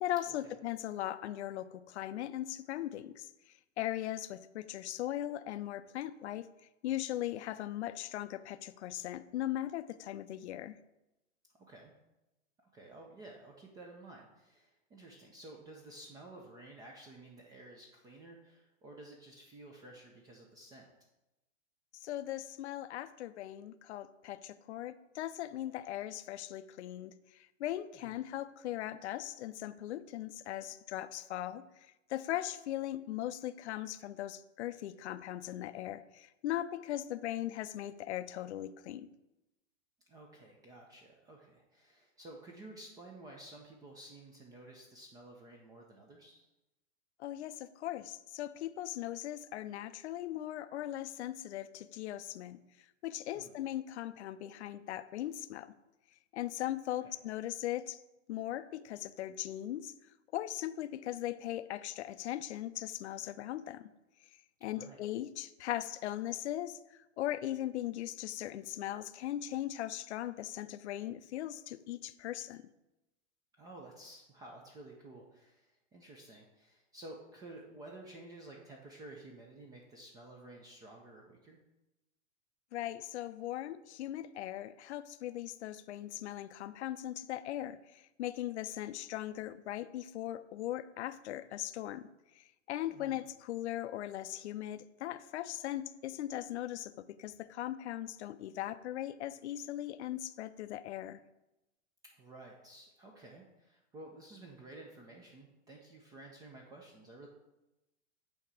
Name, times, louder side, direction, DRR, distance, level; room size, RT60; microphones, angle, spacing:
voice 1, 0.0-6.5 6.8-10.8 22.0-39.1 47.2-52.6 53.0-55.7 56.3-58.0 58.3-59.9 60.3-63.9 64.6-72.6 82.7-92.1 92.4-101.2, left 13 dB, 60° left, 14 dB, 0.5 m, -39 dB
voice 2, 11.6-11.9 12.7-20.9 28.0-28.2 40.1-46.5 53.3-53.6 57.0-57.1 64.7-65.0 73.6-81.6 92.9-93.2 102.2-107.3, right 2 dB, 10° right, 0 dB, 0.3 m, -52 dB
8.6 x 2.9 x 4.7 m, 0.97 s
hypercardioid pair, 110°, 38 cm